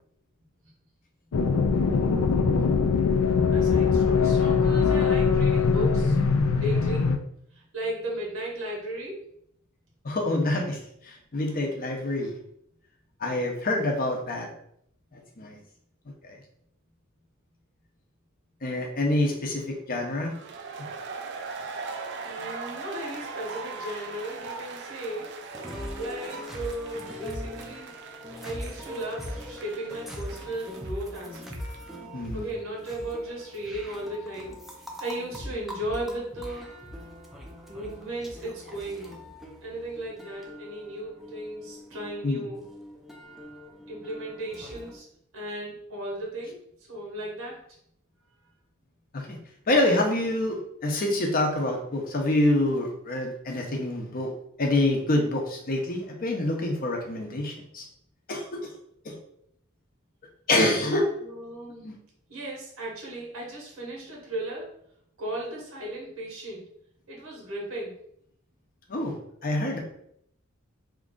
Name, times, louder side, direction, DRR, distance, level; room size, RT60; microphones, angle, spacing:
sound 1, 1.3-7.2, left 5 dB, 85° left, 0.4 m, -22 dB
voice 1, 3.5-6.2 6.6-7.1 7.5-9.2 22.2-25.3 26.0-27.9 28.4-31.6 32.3-36.7 37.7-39.3 39.6-42.6 43.2-43.4 43.9-45.1 45.3-47.6 61.2-61.9 62.3-64.7 65.2-66.7 67.1-68.0, right 1 dB, 90° right, -2 dB, 1.4 m, -36 dB
voice 2, 10.0-12.4 13.2-14.5 15.1-15.6 16.2-16.4 18.6-20.4 20.8-20.9 32.1-32.5 42.2-42.4 49.1-49.4 49.7-54.3 54.6-57.9 58.3-58.7 59.0-59.1 60.5-61.1 61.8-61.9 68.9-69.2 69.4-69.8, left 1 dB, 45° left, 1 dB, 0.7 m, -26 dB
sound 2, 20.2-31.9, right 4 dB, 60° right, 0.4 m, -40 dB
sound 3, 25.5-45.0, left 1 dB, ahead, 0.4 m, -41 dB
3.0 x 2.4 x 3.7 m, 0.71 s
head